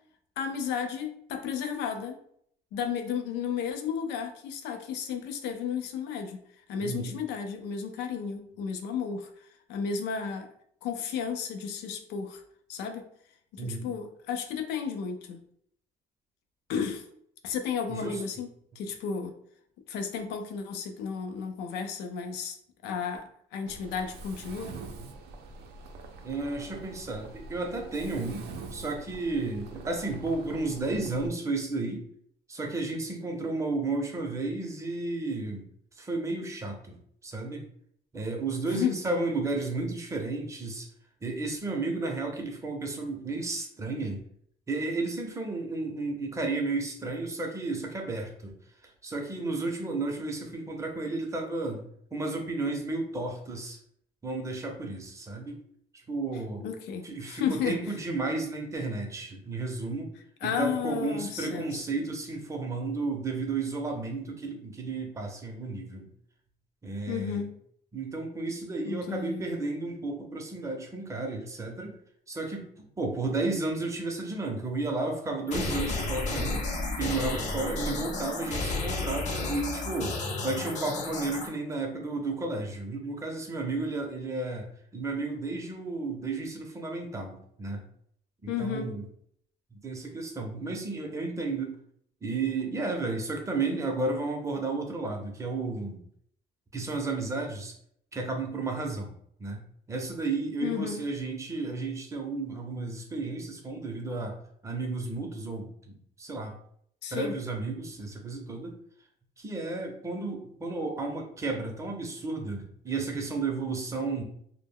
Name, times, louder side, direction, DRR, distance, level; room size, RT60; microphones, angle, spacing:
voice 1, 0.4-2.2 2.7-6.4 6.7-9.3 9.7-10.5 10.8-12.4 12.7-13.1 13.5-15.4 16.7-17.0 17.4-19.3 19.9-22.6 22.8-24.8 38.7-39.0 56.6-58.0 60.4-61.9 67.1-67.5 68.8-69.5 88.5-88.9 100.6-101.0 107.0-107.3, left 7 dB, 85° left, 6 dB, 0.4 m, -33 dB
voice 2, 6.8-7.2 13.6-13.9 17.9-18.2 26.2-28.5 28.7-32.1 32.5-35.6 36.0-37.0 37.2-37.7 38.1-40.9 41.2-44.2 44.7-48.5 49.0-51.9 52.1-53.8 54.2-55.6 56.1-56.6 57.0-60.1 60.4-66.1 66.8-67.4 67.9-71.9 72.3-76.6 77.0-87.8 88.4-89.0 89.8-91.8 92.2-96.0 96.7-97.7 98.1-99.1 99.4-99.6 99.9-104.4 104.6-106.5 107.1-108.7 109.4-114.2, right 3 dB, 15° right, 1 dB, 0.6 m, -33 dB
Mechanisms, 23.7-31.3, right 3 dB, 75° right, 0.4 m, -45 dB
sound 1, 75.5-81.5, left 2 dB, 45° left, 0.6 m, -32 dB
2.1 x 2.1 x 3.5 m, 0.67 s
cardioid pair, 110°, 17 cm